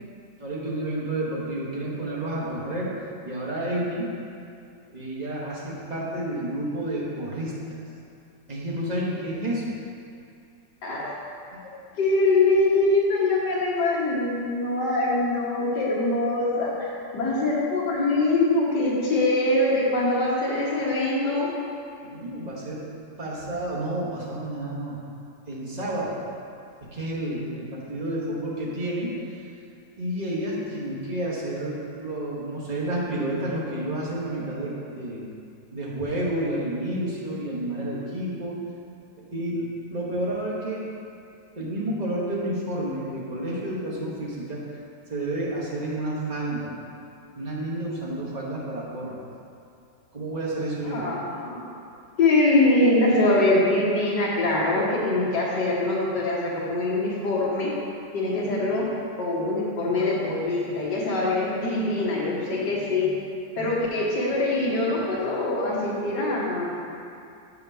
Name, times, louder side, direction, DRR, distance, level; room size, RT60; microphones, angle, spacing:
voice 1, 0.4-2.9 3.3-4.1 4.9-7.8 8.5-9.8 11.5-11.6 22.0-22.8 23.2-25.0 25.5-26.1 26.9-29.2 30.0-35.3 35.7-38.6 39.3-40.8 41.6-44.6 45.1-46.7 47.3-49.2 50.1-51.0, right 1 dB, 30° right, -6 dB, 0.9 m, -30 dB
voice 2, 10.8-11.2 12.0-21.5 50.9-51.6 52.2-57.7 58.1-58.9 59.2-63.2 63.6-66.7, left 2 dB, 70° left, -6 dB, 1.9 m, -23 dB
7.0 x 3.6 x 5.5 m, 2.4 s
omnidirectional pair, 1.9 m